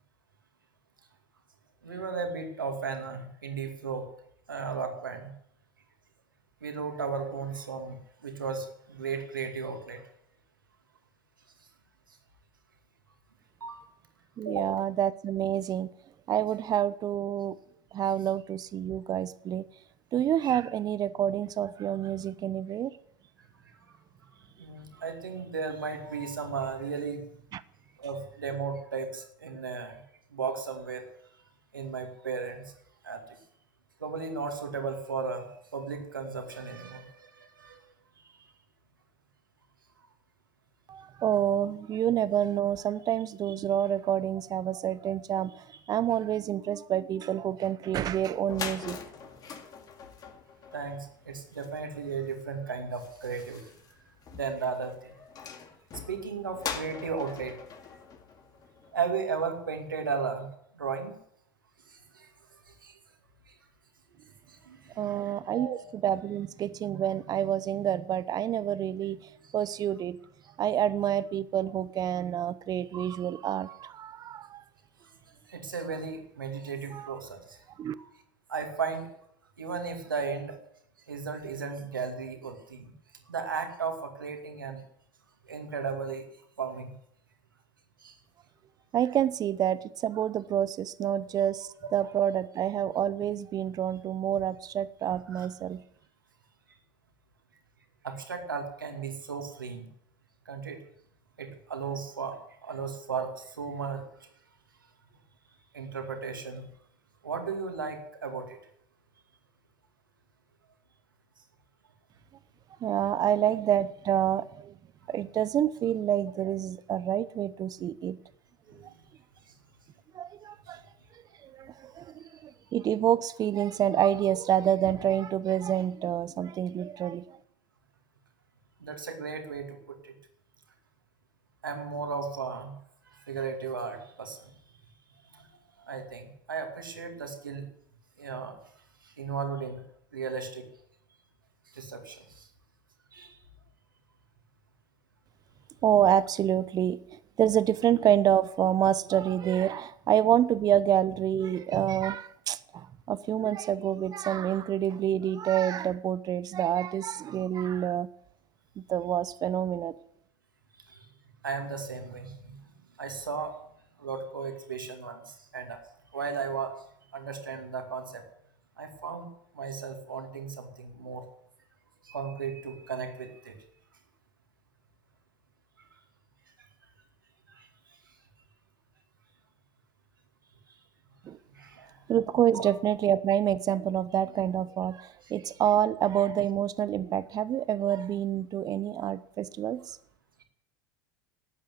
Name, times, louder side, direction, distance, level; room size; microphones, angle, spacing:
voice 1, 1.8-4.1 4.5-5.3 6.6-10.0 13.6-13.8 14.4-14.7 23.6-23.7 24.6-27.2 28.0-30.0 30.3-31.1 31.7-32.7 33.0-33.4 34.0-35.5 35.7-37.8 38.3-38.5 43.5-43.6 45.7-45.8 50.7-55.1 56.1-57.6 58.9-60.5 60.7-61.2 61.9-63.0 63.5-63.6 64.5-65.8 69.4-69.5 75.5-77.6 77.9-78.1 78.5-79.1 79.6-80.6 81.1-82.9 83.3-84.8 85.5-86.3 86.6-86.9 88.0-88.2 95.3-95.5 98.0-99.9 100.5-100.8 101.4-104.3 105.7-106.7 107.2-108.6 113.3-113.4 118.8-119.0 120.7-120.9 128.8-130.1 131.6-132.8 133.1-134.5 135.2-135.5 135.8-137.7 138.2-138.6 139.0-139.8 140.1-140.7 141.7-142.5 143.1-143.4 160.9-161.1 161.4-162.6 163.0-163.6 164.0-165.8 166.1-166.8 167.1-168.2 168.8-171.3 172.0-173.6 175.8-175.9 177.5-178.0 180.7-180.8 181.5-182.0 182.5-182.7 185.2-185.3, right 5 dB, 90° right, 2.5 m, -35 dB
voice 2, 14.4-15.9 16.3-17.6 17.9-19.6 20.1-22.9 27.5-27.6 40.9-49.0 65.0-69.2 69.5-70.2 70.6-74.6 76.9-77.1 77.8-77.9 88.9-95.8 112.8-114.7 115.1-118.2 118.7-118.8 120.1-120.8 121.4-127.4 145.8-147.0 147.4-158.1 158.8-159.9 181.2-181.4 182.1-189.8, right 10 dB, 35° right, 0.9 m, -28 dB
sound 1, 48.4-59.2, left 6 dB, 35° left, 2.2 m, -43 dB
12.5 x 8.9 x 9.4 m
hypercardioid pair, 85°, 11 cm